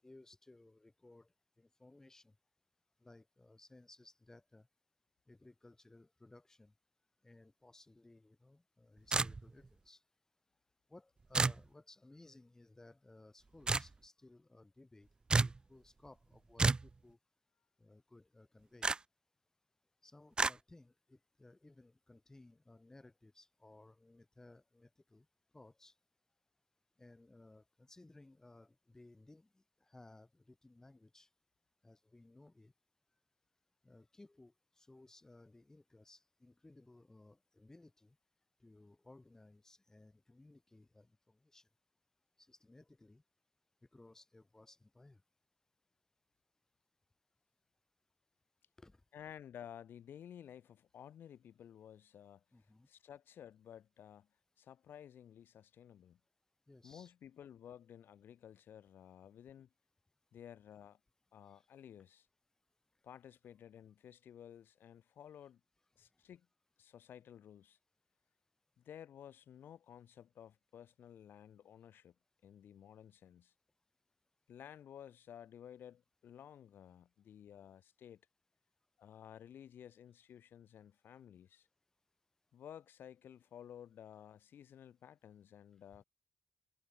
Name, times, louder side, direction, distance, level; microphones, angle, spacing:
voice 1, 0.0-1.3 1.6-2.3 3.0-4.7 5.3-6.7 7.2-10.0 10.9-15.1 15.3-17.2 17.8-18.9 20.0-25.3 25.5-25.9 27.0-31.3 31.8-32.7 33.8-38.2 38.6-41.7 42.4-43.2 43.9-45.2 48.8-49.0 52.5-52.9 56.7-57.1 61.5-61.7, left 2 dB, 15° left, 7.9 m, -60 dB
sound 1, 9.1-9.7 11.3-11.6 13.7-13.9 15.3-15.6 16.6-16.9 18.8-19.0 20.4-20.5, right 3 dB, 25° right, 0.7 m, -31 dB
voice 2, 49.1-52.4 52.9-54.3 54.6-56.2 56.8-59.7 60.3-61.0 61.3-62.3 63.0-65.6 66.0-66.5 66.8-67.8 68.8-72.1 72.4-73.5 74.5-78.2 79.0-81.7 82.5-86.0, left 9 dB, 85° left, 6.6 m, -54 dB
wide cardioid pair, 130°, 4 cm